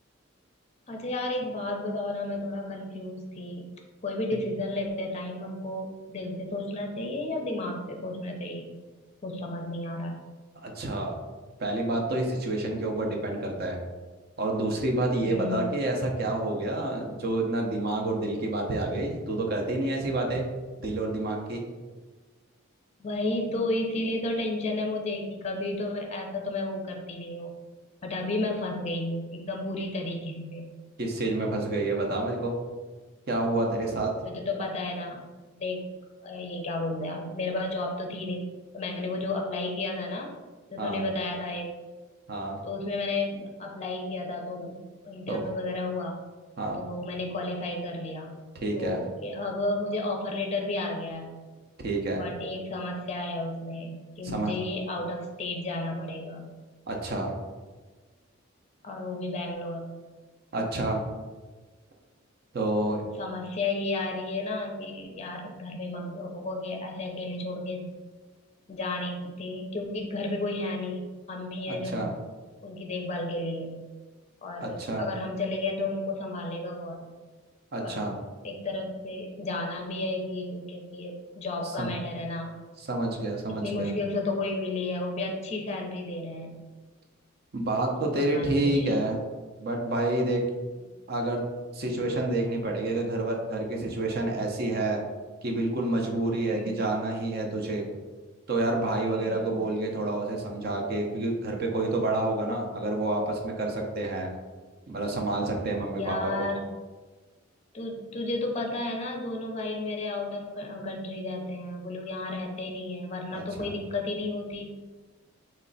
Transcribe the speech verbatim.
अच्छा यार, एक बात बताओ ना, मैं थोड़ा कंफ्यूज थी। कोई भी डिसीजन लेते टाइम हमको दिल से सोचना चाहिए या दिमाग से सोचना चाहिए? कुछ समझ नहीं आ रहा। अच्छा, पहली बात तो इस सिचुएशन के ऊपर डिपेंड करता है। और दूसरी बात ये बता कि ऐसा क्या हो गया जो इतना दिमाग और दिल की बातें आ गई। तू तो करती नहीं ऐसी बातें, दिल और दिमाग की। वही तो, इसीलिए तो टेंशन है मुझे कि कभी तो मैं ऐसा तो मैं वो करती नहीं हूँ। बट अभी मैं फंस गई हूँ एकदम बुरी तरीके से। किस चीज में फंस गई है बता मेरे को, क्या हुआ तेरे साथ। तुझे तो पता है ना। देख, ये क्या बोलते हैं आप, मेरे पास जॉब तो थी नहीं, तो मैंने वो जो अप्लाई किया था ना, जो तूने हाँ बताया था एक, हाँ तो उसमें मैंने अप्लाई किया था, तो तो इंटरव्यू वगैरह हुआ। हाँ तो मैंने क्वालिफाई कर लिया। ठीक तो है। ये अब मुझे ऑफर लेटर भी आ गया है। ठीक है। बट एक समस्या है उसमें कि मुझे समझ। ये आउट ऑफ स्टेट जाना पड़ेगा। अच्छा। और वो भी बैंगलोर। अच्छा तो समस्या ये आ रही है ना कि यार घर में मम्मी पापा को अके- ऐसे अकेले छोड़ के जा नहीं सकती, क्योंकि घर में कोई है नहीं। हम भी हैं जो अच्छा। उनकी देखभाल के लिए। और अच्छा। अगर हम चले गए तो उनको संभालेगा कौन? अच्छा। और एक तरफ से जाना भी है कि क्योंकि जॉब का सम मैटर है ना। समझ गया समझ इतनी गया। मुश्किल से तो कोई मिली है, वो भी अच्छी सैलरी दे रहे हैं। बात तो तेरी समझ नहीं ठीक है, बट भाई देख, अगर सिचुएशन देखनी पड़ेगी, अगर घर घर की सिचुएशन ऐसी है कि बिल्कुल मजबूरी है कि जाना ही है तुझे, तो यार भाई वगैरह को बोल के थोड़ा उसे समझा के, क्योंकि घर पे कोई तो बड़ा होगा ना, अगर वो आपस में कर सकते हैं, मतलब संभाल सकते हैं मम्मी पापा को। यार, तु तुझे तो पता है ना, दोनों भाई मेरे आउट ऑफ कंट्री रहते हैं, वो लोग यहाँ रहते नहीं है, वरना तो कोई अच्छा। दिक्कत ही नहीं होती।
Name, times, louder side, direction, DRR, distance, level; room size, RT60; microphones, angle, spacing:
voice 1, 0.9-3.6 4.0-8.7 9.2-10.2 15.3-15.8 23.0-27.5 28.0-30.7 34.2-35.3 35.5-35.8 36.2-38.5 38.7-40.3 40.7-41.7 42.6-44.8 45.0-46.1 46.7-48.4 48.7-51.3 52.2-56.5 58.8-59.9 62.9-67.9 68.7-72.2 72.6-73.7 74.4-77.1 77.8-78.1 78.4-82.5 83.5-86.6 88.1-89.0 96.5-96.8 99.1-99.5 106.0-106.7 107.7-114.7, left 2 dB, 30° left, 2 dB, 0.5 m, -32 dB
voice 2, 10.6-11.1 11.6-13.8 14.4-20.5 20.8-21.6 31.0-32.5 33.3-34.1 40.8-41.0 42.3-42.6 45.3-45.4 46.6-46.8 48.6-49.0 51.8-52.2 54.2-54.5 56.9-57.3 60.5-61.0 62.5-63.0 71.7-72.1 74.6-75.1 77.7-78.2 81.8-81.9 82.8-83.9 87.5-89.2 89.6-90.4 91.1-91.4 91.7-95.0 95.4-97.9 98.5-104.3 104.9-106.5 113.3-113.7, right 2 dB, 45° right, 1 dB, 0.6 m, -28 dB
3.2 x 3.1 x 3.9 m, 1.3 s
head